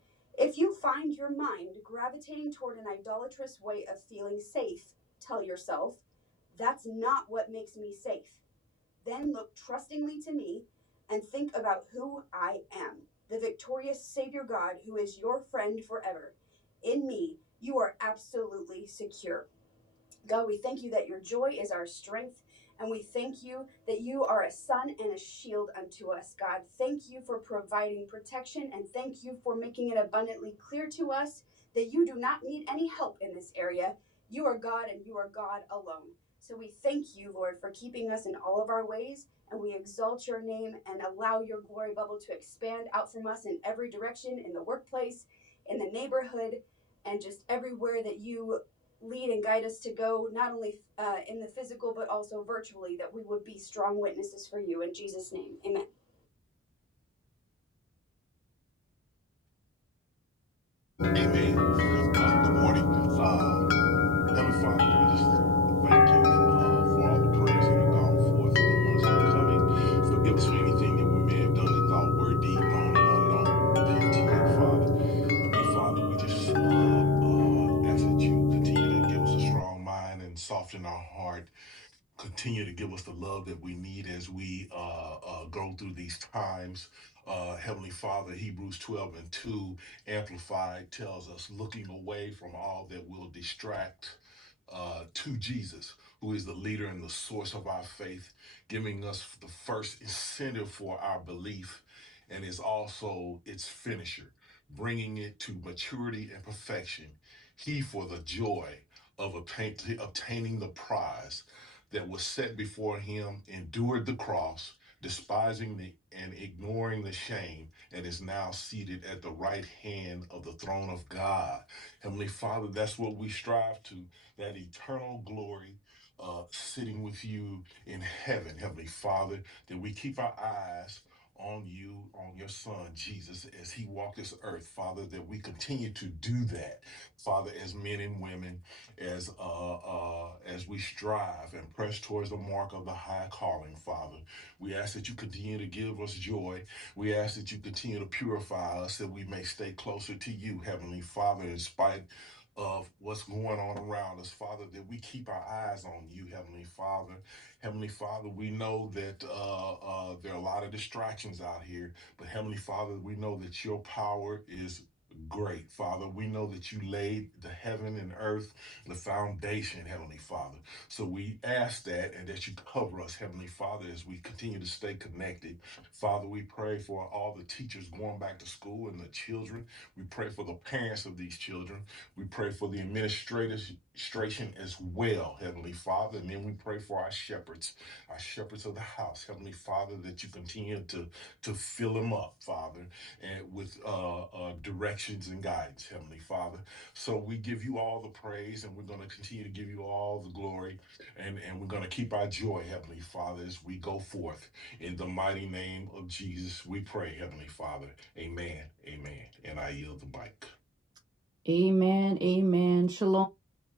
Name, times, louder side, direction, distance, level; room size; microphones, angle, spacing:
voice 1, 0.4-4.8 5.2-5.9 6.5-8.2 9.0-10.6 11.1-13.0 13.3-16.3 16.8-17.3 17.6-19.4 20.2-31.3 31.7-33.9 34.3-36.1 36.5-39.2 39.5-46.6 47.0-48.6 49.0-55.8, left 1 dB, 25° left, 1.8 m, -35 dB
sound 1, 61.0-79.6, left 3 dB, 80° left, 0.6 m, -24 dB
voice 2, 61.1-63.7 64.3-65.4 65.8-81.9 82.2-164.8 165.1-210.6, equal, ahead, 1.6 m, -38 dB
voice 3, 211.5-213.2, right 2 dB, 20° right, 0.3 m, -26 dB
3.5 x 2.2 x 3.0 m
head